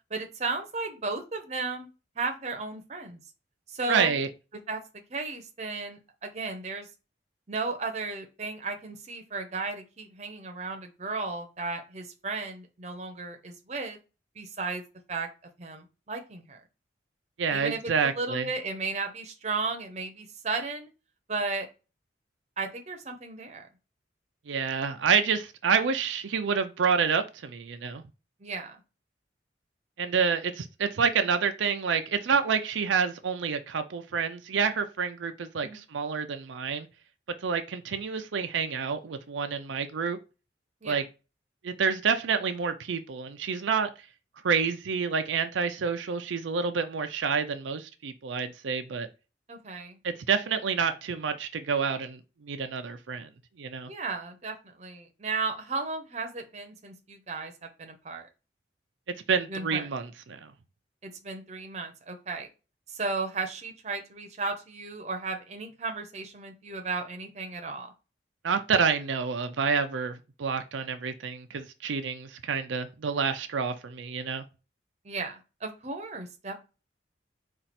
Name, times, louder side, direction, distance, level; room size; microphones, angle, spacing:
voice 1, 0.1-1.9 2.2-3.2 3.7-4.2 4.7-4.8 5.1-6.9 7.5-14.0 14.4-14.8 15.1-15.3 15.6-16.6 17.5-20.9 21.3-21.7 22.6-23.7 28.4-28.8 35.6-35.8 40.8-41.0 49.5-50.0 53.9-58.3 59.5-59.9 61.0-62.5 62.9-67.9 75.0-76.5, right 3 dB, 35° right, 0.7 m, -34 dB
voice 2, 3.9-4.3 17.4-18.5 24.5-28.0 30.0-36.9 37.4-40.2 40.8-41.0 41.6-43.9 44.4-49.1 50.0-53.3 53.6-53.9 59.3-60.5 68.4-74.4, right 6 dB, 90° right, 0.5 m, -28 dB
4.3 x 2.5 x 4.1 m
head